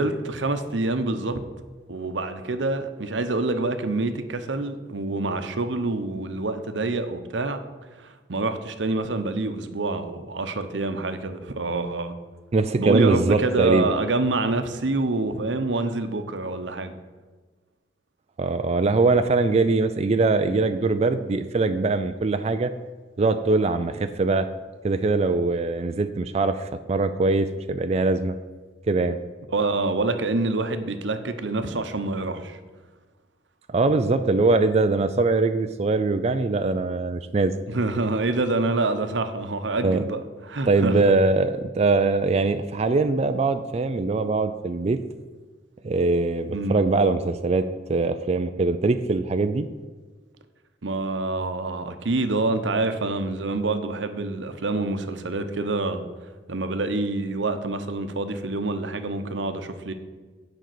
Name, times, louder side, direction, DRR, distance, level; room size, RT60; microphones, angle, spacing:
voice 1, 0.0-1.4 1.9-7.6 8.0-12.1 12.8-16.9 29.5-32.6 37.7-40.2 40.5-41.0 46.5-46.7 50.8-56.1 56.5-59.9, right 2 dB, 80° right, 9 dB, 0.8 m, -26 dB
voice 2, 12.5-14.0 18.4-22.7 23.2-24.5 24.8-28.3 28.9-29.2 33.7-37.5 39.8-40.0 40.6-45.0 45.8-47.6 47.9-49.7, right 3 dB, 35° right, 8 dB, 0.4 m, -22 dB
9.2 x 5.2 x 7.7 m, 1.3 s
head